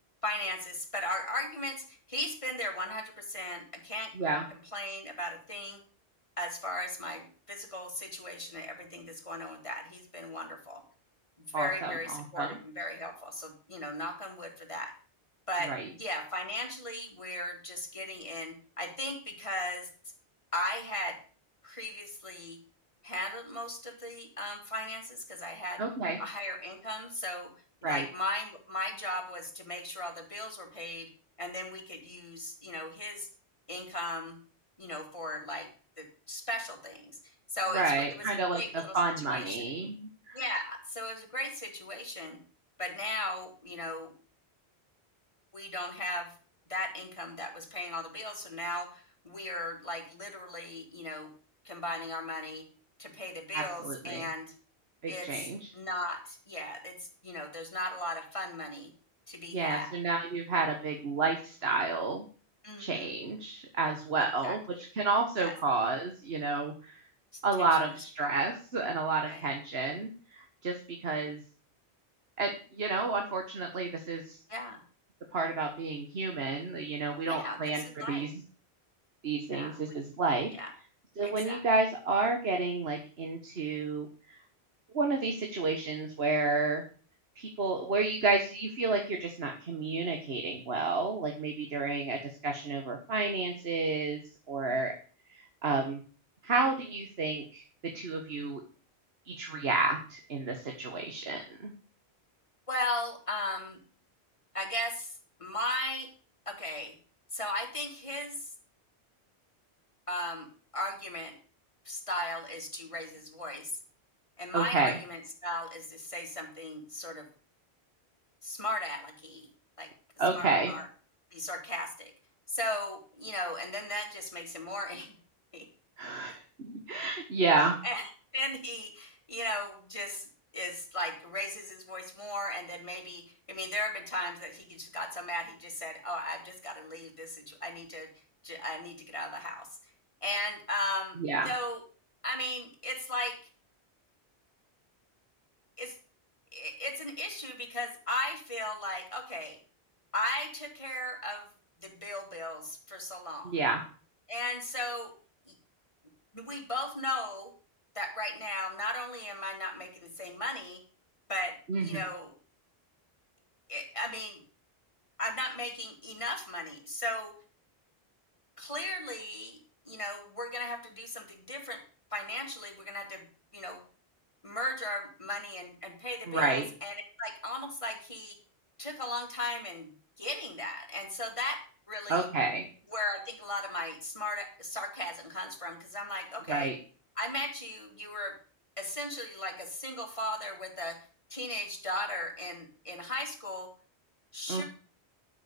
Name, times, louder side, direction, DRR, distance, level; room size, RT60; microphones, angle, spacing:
voice 1, 0.2-4.1 4.7-5.8 6.4-10.8 11.4-14.9 15.5-19.9 20.5-21.2 21.6-22.6 23.0-25.8 26.2-27.5 27.8-31.1 31.4-33.3 33.7-34.4 34.8-35.7 36.0-38.0 38.5-39.6 40.3-42.4 42.8-44.1 45.5-46.3 46.7-51.3 51.6-52.6 53.0-54.5 55.1-55.5 55.7-58.9 59.3-59.9 62.6-63.1 64.2-64.6 65.4-65.5 67.6-67.7 69.2-69.5 74.5-74.8 77.2-78.2 79.5-79.9 80.5-80.7 81.2-81.6 102.7-103.8 104.5-105.1 105.4-106.1 106.5-106.9 107.3-108.5 110.1-110.5 110.7-111.3 111.8-113.7 114.4-117.3 118.4-119.5 119.8-119.9 120.3-120.9 121.3-122.1 122.5-125.2 125.5-125.6 126.3-126.4 127.8-130.3 130.5-133.2 133.5-138.1 138.4-139.7 140.2-141.2 141.4-141.8 142.2-143.4 145.8-145.9 146.5-149.6 150.1-151.5 151.8-153.6 154.3-155.1 155.5-155.6 156.3-157.5 157.9-160.8 161.3-162.3 163.7-164.4 165.2-167.3 168.6-169.6 169.8-171.8 172.1-173.3 173.5-173.8 174.4-178.4 178.8-179.9 180.2-181.6 181.9-182.3 182.9-186.7 187.2-188.4 188.8-191.0 191.3-193.7 194.3-194.6, left 1 dB, 30° left, 1 dB, 3.0 m, -37 dB
voice 2, 11.5-12.6 15.7-15.9 25.8-26.2 27.8-28.1 37.7-40.4 53.5-54.2 55.0-55.6 59.5-62.2 62.8-67.0 67.4-71.4 72.4-74.4 75.3-78.3 79.2-80.5 81.2-84.4 84.9-86.8 87.4-94.2 94.5-94.9 95.6-96.0 96.4-98.6 99.2-101.7 114.5-115.0 120.2-120.7 126.0-127.8 141.2-141.5 153.4-153.8 161.7-162.0 176.3-176.7 182.1-182.7 186.5-186.7 194.5-194.6, right 3 dB, 70° right, 4 dB, 1.7 m, -30 dB
12.0 x 6.1 x 6.8 m, 0.40 s
omnidirectional pair, 1.1 m